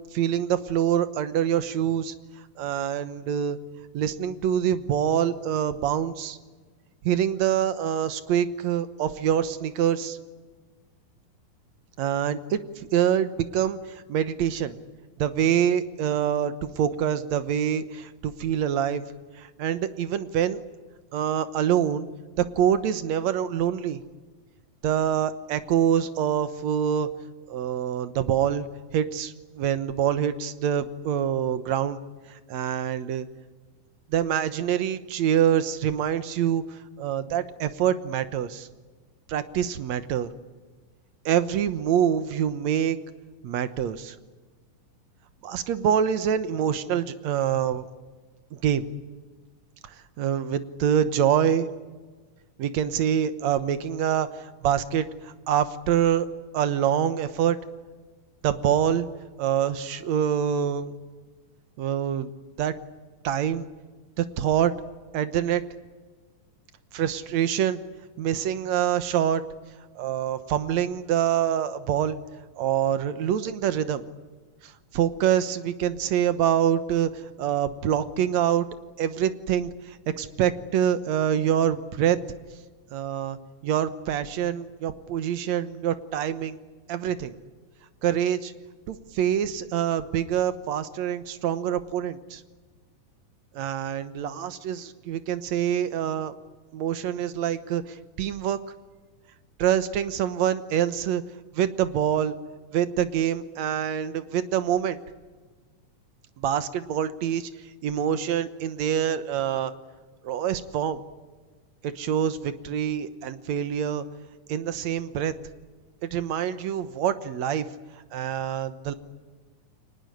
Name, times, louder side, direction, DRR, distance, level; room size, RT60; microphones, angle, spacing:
voice 1, 0.1-2.1 2.6-3.6 3.9-6.4 7.0-10.2 12.0-14.8 15.2-19.0 19.4-20.6 21.1-22.1 22.4-24.0 24.8-27.1 27.5-28.7 28.9-32.0 32.3-33.3 34.1-38.7 39.3-40.3 41.3-43.0 43.4-44.2 45.4-47.9 48.5-48.9 50.2-51.7 52.6-56.3 56.5-57.6 58.4-59.1 59.4-60.9 61.8-62.3 62.6-62.7 63.2-63.7 64.2-64.7 65.1-65.6 66.9-67.8 68.2-69.4 70.0-72.2 72.6-74.0 74.6-78.7 79.0-82.2 82.9-83.4 83.6-86.6 86.9-87.3 88.0-88.5 88.9-92.4 93.5-96.3 96.7-98.6 99.6-101.2 101.5-102.4 102.7-105.0 106.4-107.5 107.8-109.7 110.2-111.0 111.8-114.0 114.5-115.3 116.0-117.7 118.1-118.9, right 9 dB, 65° right, 12 dB, 2.1 m, -25 dB
23.5 x 20.0 x 9.8 m, 1.4 s
omnidirectional pair, 3.8 m